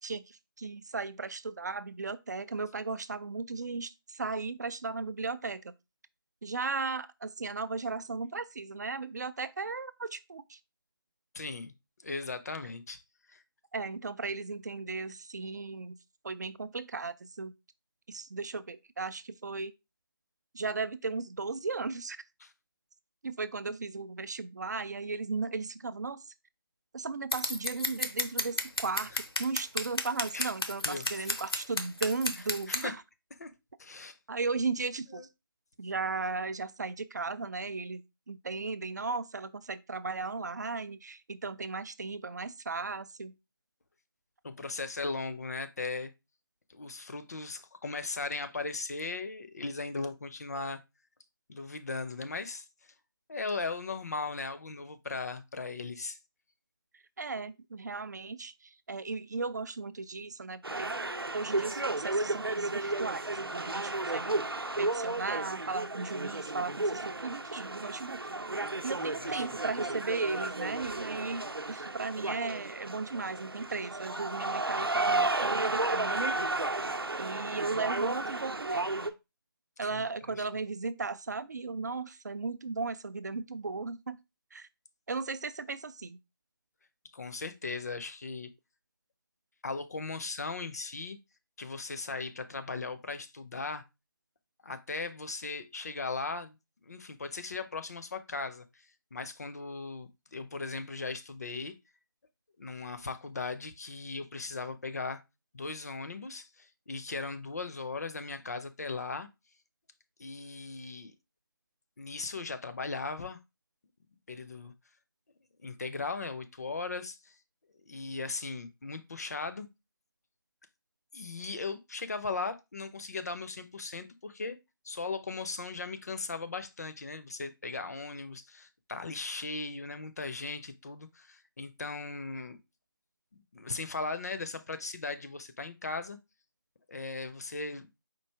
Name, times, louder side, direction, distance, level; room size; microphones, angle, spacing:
voice 1, 0.0-5.7 6.4-10.6 13.7-16.0 16.2-17.5 18.1-19.8 20.5-22.2 23.2-26.3 26.9-29.1 29.4-33.0 34.3-35.3 35.8-43.4 57.2-60.9 61.3-68.2 68.8-76.3 77.2-78.9 79.8-84.2 84.5-84.7 85.1-86.2, right 4 dB, 50° right, 0.4 m, -36 dB
voice 2, 11.3-11.7 12.0-13.0 13.3-13.4 22.4-22.5 30.3-30.5 30.8-31.3 32.7-32.9 33.4-33.5 33.8-34.2 35.1-35.3 44.4-46.1 46.7-50.8 51.5-52.7 53.3-56.2 68.9-69.5 79.9-80.1 80.4-80.5 87.1-88.5 89.6-91.2 91.6-93.8 94.6-96.6 96.8-101.7 102.6-105.2 105.5-109.3 110.2-111.1 112.0-113.4 114.3-114.7 115.6-117.3 117.9-119.7 121.1-124.6 124.8-132.6 133.5-136.2 136.9-137.9, left 3 dB, 45° left, 0.6 m, -38 dB
Scissors, 27.3-32.8, left 2 dB, 85° left, 0.8 m, -32 dB
sound 1, 60.6-79.1, right 2 dB, 90° right, 0.7 m, -33 dB
4.6 x 2.4 x 4.5 m
figure-of-eight pair, 160°, 12 cm